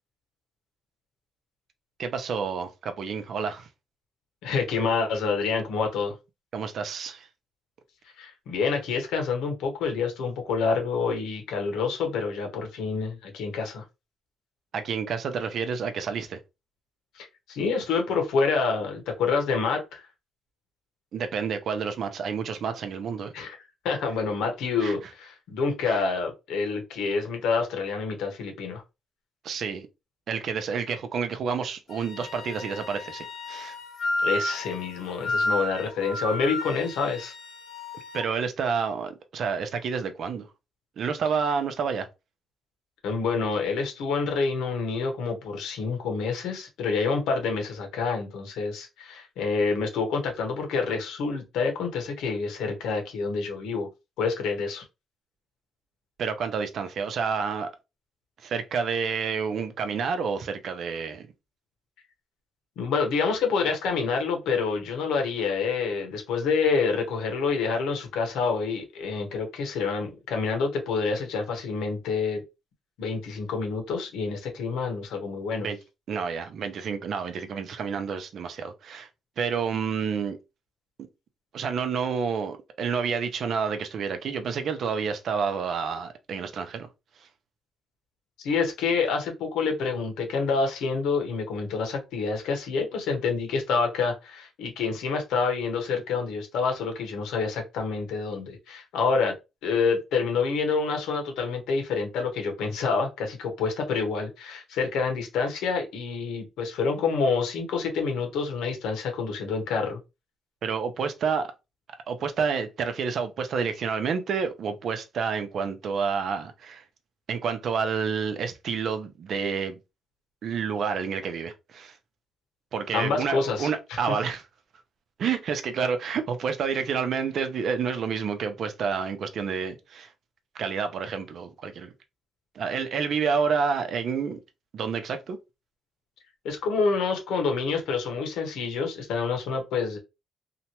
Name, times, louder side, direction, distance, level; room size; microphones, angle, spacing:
voice 1, 2.0-3.7 6.5-7.3 14.7-16.4 21.1-23.3 24.8-24.9 25.8-26.0 29.4-29.9 30.3-33.8 37.9-40.5 41.0-42.1 56.2-57.7 58.4-61.3 75.6-75.8 76.1-79.1 79.4-80.4 81.5-86.9 110.6-111.5 112.1-116.8 117.3-119.8 120.4-122.0 122.7-124.4 125.2-130.1 130.5-131.9 132.6-134.4 134.7-135.4, right 6 dB, 65° right, 0.5 m, -29 dB
voice 2, 4.4-6.1 8.2-13.8 17.1-20.0 23.3-23.6 23.8-28.8 34.2-37.3 43.0-53.9 54.2-54.8 62.8-72.4 73.0-75.7 88.4-99.3 99.6-110.0 122.9-124.0 136.4-140.0, left 5 dB, 90° left, 1.0 m, -27 dB
Wind instrument woodwind instrument, 31.9-38.3, left 1 dB, 65° left, 0.6 m, -32 dB
2.8 x 2.2 x 2.9 m
cardioid pair, 90°, 0 cm